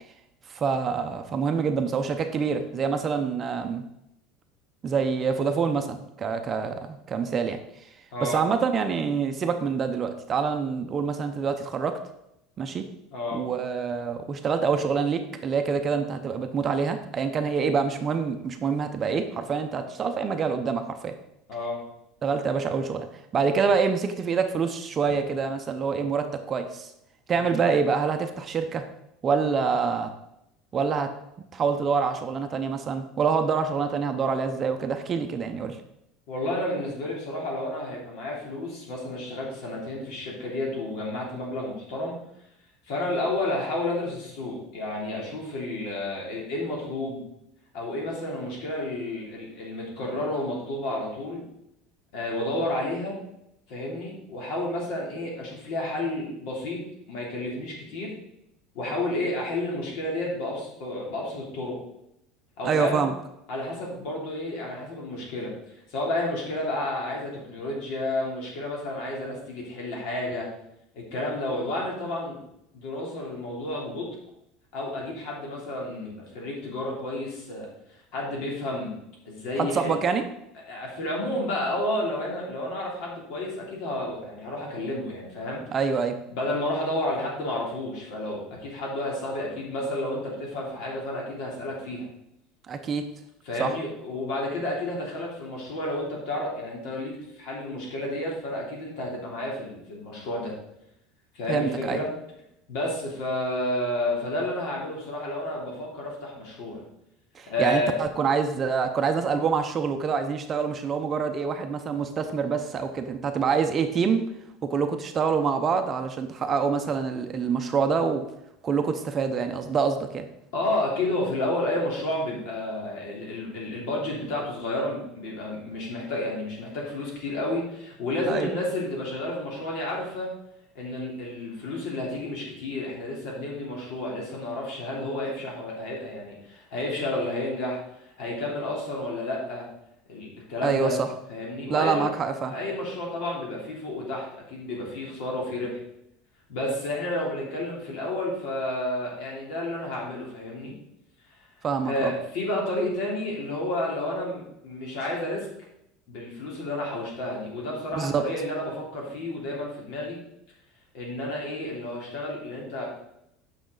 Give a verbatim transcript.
ف... فمهم جدا بصراحه. وشركات كبيره زي مثلا آم، زي فودافون مثلا ك... ك... كمثال يعني. بس اه عامه يعني سيبك من ده دلوقتي، تعالى نقول مثلا انت دلوقتي اتخرجت ماشي و... اه واشتغلت اول شغلانه ليك اللي هي كده كده انت هتبقى بتموت عليها ايا كان هي ايه بقى، مش مهم مش مهم هتبقى ايه حرفيا، انت هتشتغل في اي مجال قدامك حرفيا. اه اشتغلت يا باشا اول شغلانه، بعد كده بقى ايه مسكت في ايدك فلوس شويه كده مثلا اللي هو ايه مرتب كويس، تعمل بقى ايه بقى؟ هل هتفتح شركه ولا ولا هتحاول تدور على شغلانه تانية مثلا؟ ولا هتدور على شغلانه تانية هتدور عليها ازاي وكده؟ احكي لي كده يعني، قول لي. والله انا بالنسبه لي بصراحه، لو انا هيبقى معايا فلوس مثلا اشتغلت سنتين في الشركه ديت وجمعت مبلغ محترم، فانا الاول هحاول ادرس السوق، يعني اشوف ال- ايه المطلوب، او ايه مثلا المشكله ال- ال- المتكرره ومطلوبه على طول، آه، وادور عليها، فاهمني، واحاول مثلا ايه اشوف ليها حل بسيط ما يكلفنيش كتير، واحاول ايه احل المشكله ديت بأبسط بأبسط الطرق، او ايوه فاهم، فاهمك. على حسب برضو ايه، يعني على حسب المشكله، سواء بقى المشكله بقى عايزه تكنولوجيا، مشكله مثلا عايزه ناس تيجي تحل حاجه، الكلام دوت، واعمل طبعا دراسه للموضوع ببطء، او اجيب حد مثلا خريج تجاره كويس، آه، حد بيفهم ازاي حد صاحبك يحل. يعني؟ آه، في العموم بقى، اه لو انا لو انا اعرف حد كويس اكيد ه... يعني هروح اكلمه، يعني فاهم، ايوه ايوه. بدل ما اروح ادور على حد ما اعرفوش. فلو اكيد حد واحد صاحبي، اكيد مثلا لو انت بتفهم في حاجه فانا اكيد هسالك فيها، اكيد. فاهمني، صح. وبعد كده اكيد هدخلك في المشروع لو انت بتعرف، يعني انت ليك في حل المشكله ديت، فانا اكيد انت هتبقى معايا في ال- في المشروع ده، فاهم فهمتك، الفكره. ايوه. بس ف... فده اللي انا هعمله بصراحه لو انا بفكر افتح مشروع. يعني انت آه هتكون عايز هتكون عايز ناس قلبهم على الشغل وكده وعايزين يشتغلوا، مش اللي هو مجرد ايه واحد مثلا مستثمر بس او كده. انت هتبقى عايز ايه تيم وكلكم تشتغلوا مع بعض علشان تحققوا مثلا ال- المشروع ده وكلكم تستفادوا يعني، قصد ده قصدك يعني؟ اه اكيد، هو في الاول اي مشروع بيبقى ال- ال- ال- البادجت بتاعته صغيره، بيبقى مش محتاج، يعني مش محتاج فلوس كتير قوي، ولازم ايوه الناس اللي تبقى شغاله في المشروع دي عارفه ان ال- الفلوس اللي هتيجي مش كتير، احنا لسه بنبني مشروع، لسه ما نعرفش هل هو هيفشل ولا هي يعني هيفشل ولا هينجح، هيكمل اصلا ولا لا، ال- الكلام ايوه ده صح. فاهمني. لا لا، واي م... معاك حق فاهم. اي مشروع طبعا بيبقى فيه فوق وتحت، اكيد بيبقى فيه خساره وفيه ربح، بس احنا لو بنتكلم في الاول ف يعني ده اللي انا هعمله، فاهمني. فاهمك آه، اه. في بقى طريق تاني، اللي هو لو انا م- مش عايز اريسك بالفلوس اللي انا حوشتها دي، وده بصراحة الطريق اللي بالظبط. انا بفكر فيه ودايما في دماغي، ان انا ايه اللي هو اشتغل، اللي انت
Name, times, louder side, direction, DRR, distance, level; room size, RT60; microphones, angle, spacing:
voice 1, 0.5-3.8 4.8-7.6 8.2-12.0 12.6-12.9 13.3-21.1 22.2-23.1 23.3-26.9 27.3-28.8 29.2-30.1 30.7-31.2 31.5-35.8 62.6-63.1 79.6-80.3 85.7-86.2 92.7-93.0 93.6-93.7 101.5-102.0 107.3-114.3 114.6-118.3 118.6-120.3 128.3-128.5 140.6-141.1 141.7-142.5 151.6-152.1 157.9-158.3, right 5 dB, 25° right, 6 dB, 0.7 m, -26 dB
voice 2, 13.1-13.4 21.5-21.8 27.3-27.6 36.3-42.1 42.9-47.2 47.7-51.4 52.1-53.2 53.7-56.8 57.1-58.1 58.7-61.8 62.6-63.0 63.5-65.5 65.9-70.5 70.9-72.4 72.7-74.1 74.7-77.7 78.1-78.9 79.2-79.9 80.7-85.6 86.3-92.1 93.4-100.5 101.3-102.1 102.7-106.8 107.5-107.9 120.5-130.3 130.7-137.8 138.0-139.6 140.1-141.0 141.3-142.1 142.5-145.8 146.5-150.7 151.8-155.5 156.1-160.2 160.9-162.9, left 1 dB, 65° left, -2 dB, 3.0 m, -31 dB
8.6 x 5.9 x 3.9 m, 0.81 s
cardioid pair, 155°, 0 cm